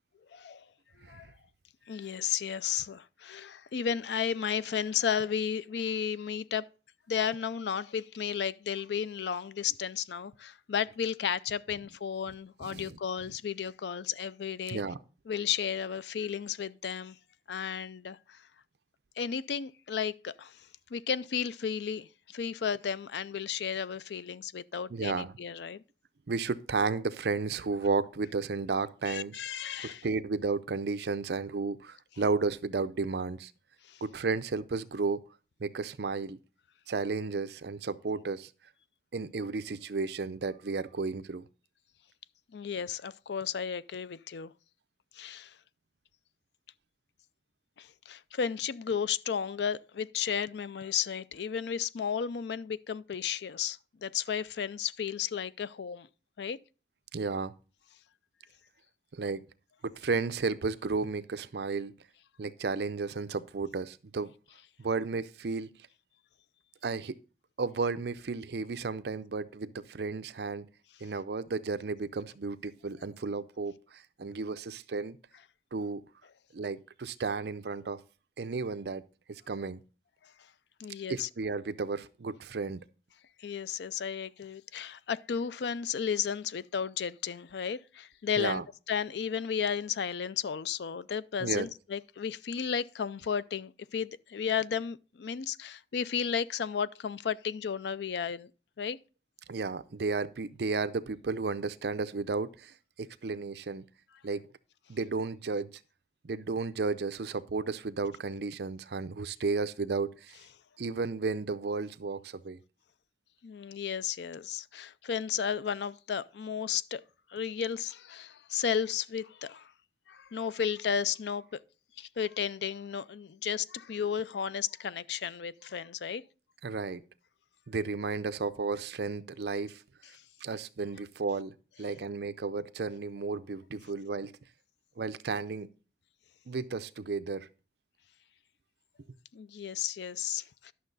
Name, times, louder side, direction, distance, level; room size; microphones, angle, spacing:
voice 1, 0.3-0.7 1.0-1.3 1.9-6.6 7.1-14.8 15.3-17.2 17.5-18.4 19.2-20.6 20.9-25.8 29.1-30.0 33.9-34.0 42.5-44.5 45.1-45.5 47.8-56.1 56.4-56.6 80.8-81.3 83.4-88.6 88.9-98.5 98.8-99.0 113.4-117.0 117.3-119.7 120.1-121.6 122.0-126.2 139.3-140.7, left 7 dB, 70° left, 0.4 m, -33 dB
voice 2, 12.6-13.0 14.7-15.0 24.9-25.3 26.3-29.4 29.8-33.5 34.0-35.2 35.6-36.4 36.9-38.5 39.1-41.5 57.1-57.5 59.1-59.4 59.8-61.9 62.4-64.3 64.8-65.7 66.8-67.2 67.6-70.7 71.0-75.2 75.7-76.0 76.5-78.0 78.4-79.0 79.3-79.8 81.1-82.8 88.4-88.6 91.4-91.7 99.5-103.8 104.2-104.5 104.9-105.8 106.2-110.4 110.8-112.6 126.6-127.0 127.7-129.8 130.4-134.3 135.0-135.7 136.5-137.5, right 4 dB, 65° right, 0.5 m, -33 dB
11.5 x 6.4 x 3.9 m
head